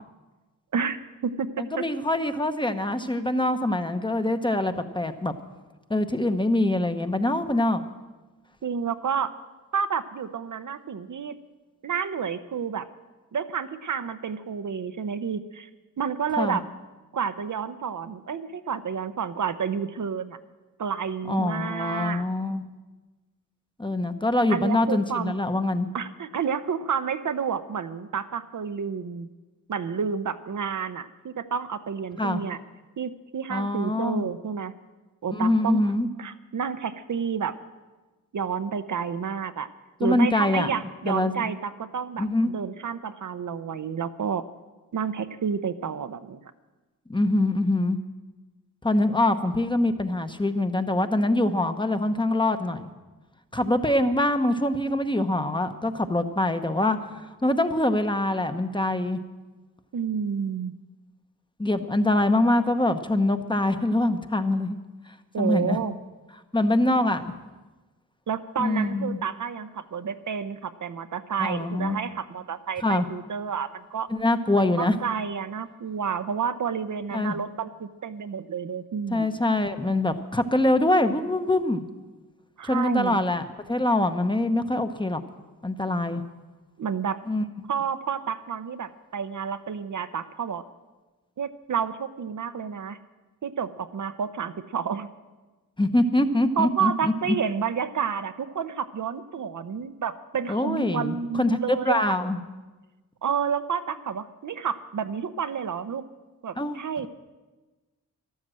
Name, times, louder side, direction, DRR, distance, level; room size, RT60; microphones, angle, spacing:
voice 1, 0.7-1.8 8.6-9.3 9.7-11.4 11.8-12.9 13.3-15.7 16.0-16.6 17.1-20.4 20.8-22.2 24.5-25.3 25.9-29.3 29.7-32.6 33.0-34.7 35.2-35.9 36.2-37.6 38.3-39.7 40.0-44.4 44.9-46.5 59.9-60.7 65.3-66.0 68.3-74.1 74.8-79.3 82.6-83.2 86.8-87.2 87.7-90.6 91.4-93.0 93.4-95.1 96.6-102.2 103.2-106.0 106.4-107.1, right 6 dB, 60° right, 10 dB, 0.7 m, -30 dB
voice 2, 1.6-5.3 5.9-7.8 16.4-16.6 21.3-22.6 23.8-25.9 32.2-32.4 33.5-34.3 35.3-36.1 40.0-40.7 41.0-41.4 42.2-42.5 47.1-48.0 48.8-52.9 53.5-59.2 61.6-64.8 65.4-65.8 66.5-67.3 68.6-69.2 71.4-72.0 72.8-73.1 74.1-75.0 77.1-77.4 79.1-81.8 82.6-85.2 85.6-86.2 87.3-87.4 95.8-97.1 100.5-102.4 106.6-107.1, left 1 dB, 15° left, 8 dB, 0.9 m, -24 dB
13.0 x 12.0 x 7.6 m, 1.2 s
wide cardioid pair, 105°, 34 cm